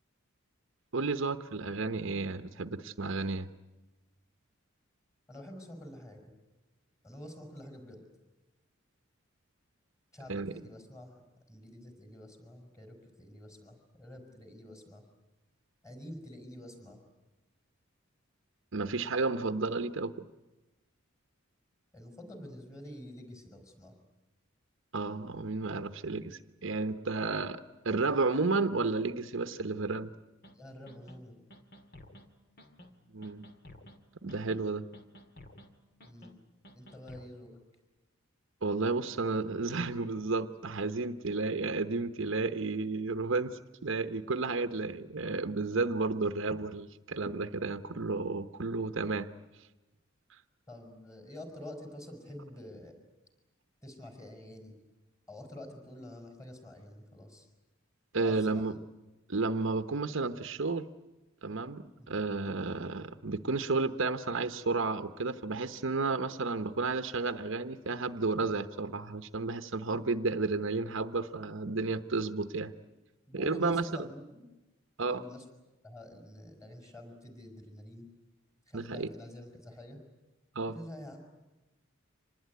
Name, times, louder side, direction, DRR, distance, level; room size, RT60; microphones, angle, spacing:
voice 1, 0.9-3.5 10.3-10.6 18.7-20.3 24.9-30.1 33.1-33.5 34.2-34.8 38.6-49.3 58.1-58.8 59.3-60.9 61.4-72.7 73.3-73.8 75.0-75.2 78.7-79.1 80.5-80.8, right 3 dB, 65° right, 9 dB, 0.9 m, -32 dB
voice 2, 5.3-6.3 7.0-8.0 10.1-11.2 11.5-15.0 15.8-17.0 21.9-23.9 30.5-31.4 36.0-36.3 36.7-37.5 50.7-53.0 53.8-54.7 55.3-57.5 58.2-58.8 62.0-62.1 73.3-74.4 75.1-75.4 75.8-78.1 78.7-80.0 80.7-81.2, left 1 dB, 15° left, 4 dB, 5.1 m, -47 dB
sound 1, 30.4-30.5 30.9-31.2 31.5-32.3 32.6-32.9 33.2-34.0 34.3-34.7 34.9-35.7 36.0-36.3 36.6-37.3, equal, 50° left, 2.1 m, -53 dB
26.0 x 20.0 x 9.4 m, 1.1 s
head